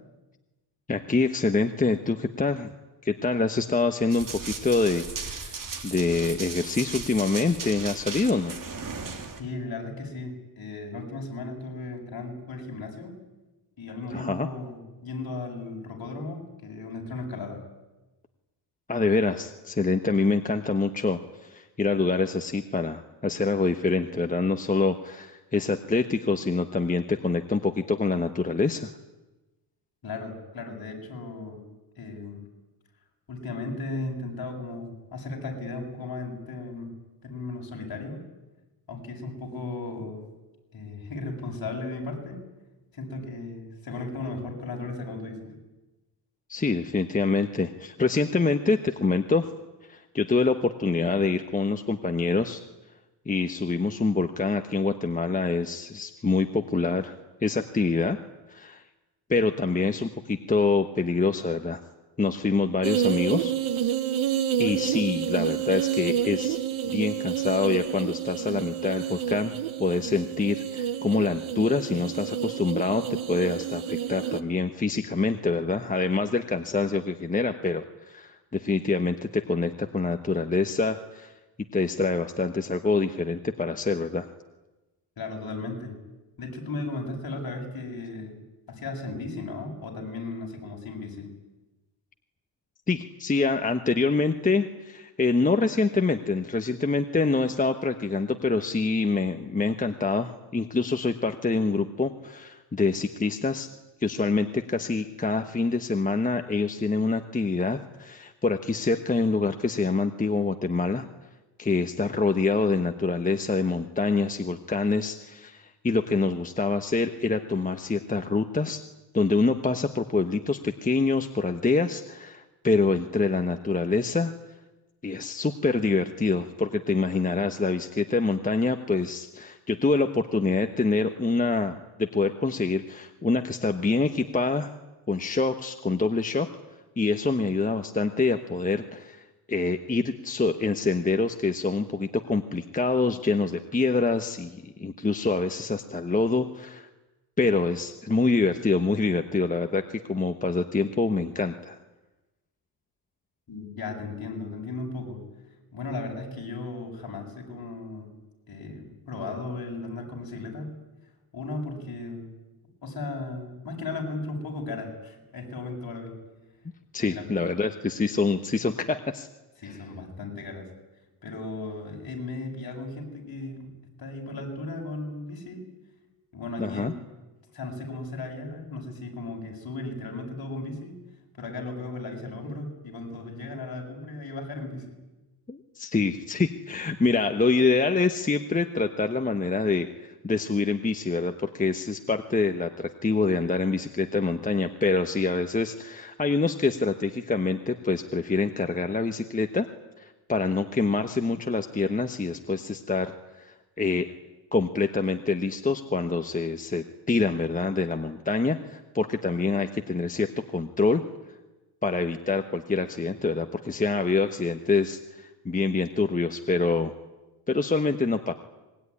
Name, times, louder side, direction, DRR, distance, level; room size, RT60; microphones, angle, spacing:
voice 1, 0.9-2.7 3.0-8.6 14.1-14.5 18.9-28.9 46.5-49.5 49.9-52.6 53.3-57.1 57.4-58.2 58.5-58.8 59.3-61.8 62.2-63.5 64.6-66.6 66.9-81.3 81.7-84.3 92.9-103.7 104.0-111.1 111.6-118.8 119.1-124.3 125.0-134.7 135.1-136.5 137.0-146.9 147.4-151.8 166.9-169.3 169.7-169.8 176.6-176.9 185.5-199.7 200.0-204.1 204.5-211.0 211.8-216.9 217.5-218.3, left 4 dB, 15° left, 6 dB, 1.1 m, -26 dB
Run, 4.1-9.4, right 5 dB, 45° right, 3.7 m, -36 dB
voice 2, 9.4-13.2 13.8-17.6 30.0-31.6 32.0-32.5 33.3-36.9 37.2-38.2 38.9-40.2 40.7-42.4 42.9-45.6 85.2-85.9 86.4-88.4 88.7-91.3 153.5-155.2 155.7-158.1 158.5-160.7 161.3-162.3 162.8-166.1 167.1-167.3 169.6-170.6 171.2-173.7 174.0-175.7 176.3-177.0 177.5-181.0 181.4-185.0, left 3 dB, 50° left, 1 dB, 7.4 m, -36 dB
sound 1, 62.8-74.4, right 10 dB, 85° right, 1.5 m, -29 dB
25.5 x 21.5 x 9.9 m, 1.1 s
cardioid pair, 130°, 46 cm